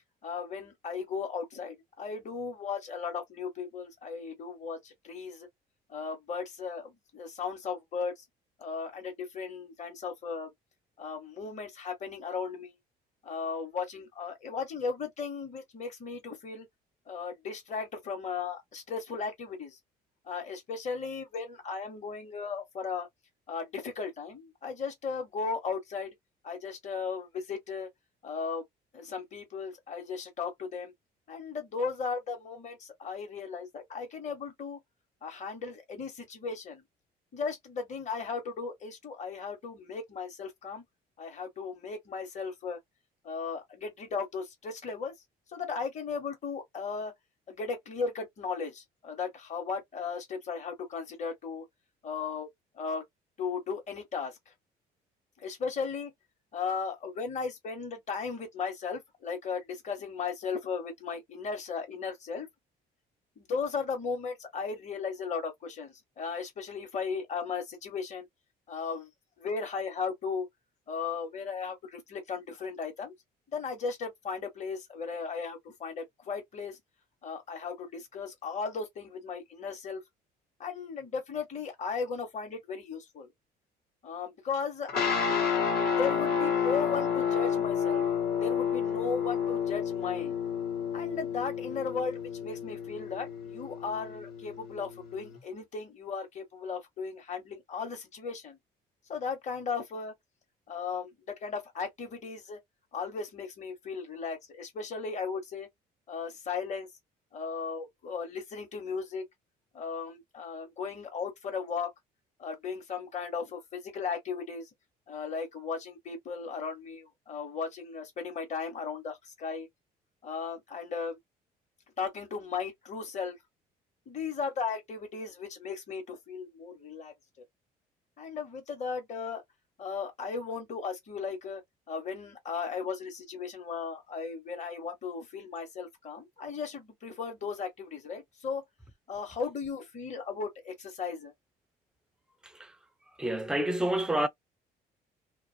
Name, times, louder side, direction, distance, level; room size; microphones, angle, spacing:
voice 1, 0.2-5.5 5.9-8.2 8.6-10.5 11.0-12.7 13.2-16.7 17.1-19.8 20.3-23.1 23.5-26.1 26.4-27.9 28.2-28.6 28.9-30.9 31.3-34.8 35.2-36.8 37.3-40.8 41.2-42.8 43.2-45.1 45.5-47.1 47.5-51.6 52.0-52.5 52.8-53.0 53.4-54.4 55.4-56.1 56.5-62.5 63.4-68.3 68.7-69.1 69.4-70.5 70.9-73.1 73.5-76.8 77.2-80.0 80.6-83.3 84.0-84.9 85.8-88.0 88.4-90.4 90.9-98.6 99.1-100.1 100.7-101.1 101.4-102.6 102.9-105.7 106.1-106.9 107.3-109.2 109.7-111.9 112.4-114.7 115.1-119.7 120.2-121.2 122.0-123.4 124.1-127.4 128.2-129.4 129.8-131.6 131.9-138.6 139.1-141.3, left 5 dB, 45° left, 1.1 m, -36 dB
sound 1, 84.9-95.4, left 7 dB, 70° left, 1.0 m, -30 dB
voice 2, 143.2-144.3, right 1 dB, 5° right, 0.4 m, -28 dB
2.4 x 2.0 x 2.6 m
cardioid pair, 110°, 17 cm